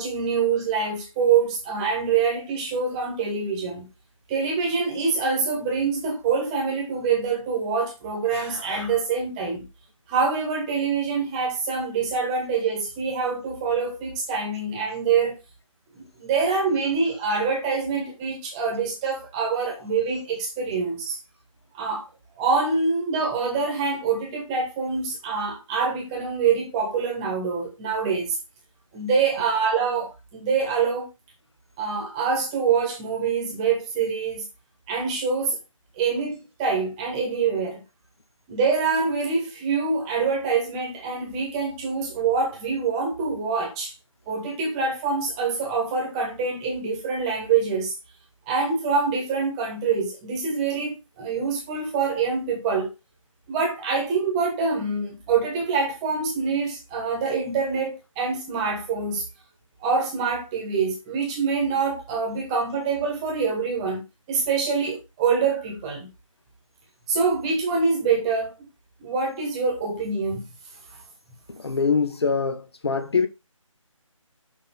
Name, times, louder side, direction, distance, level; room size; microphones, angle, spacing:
voice 1, 0.0-3.9 4.3-9.6 10.1-15.4 16.0-21.2 21.7-22.0 22.4-28.3 28.9-31.1 31.8-34.4 34.9-35.6 36.0-37.8 38.5-43.9 44.3-47.9 48.5-52.9 53.5-59.2 59.8-66.1 67.1-68.7 69.0-70.5, right 5 dB, 10° right, 1.3 m, -25 dB
voice 2, 71.5-73.3, left 5 dB, 50° left, 1.1 m, -24 dB
6.9 x 5.3 x 3.5 m
figure-of-eight pair, 160°, 17 cm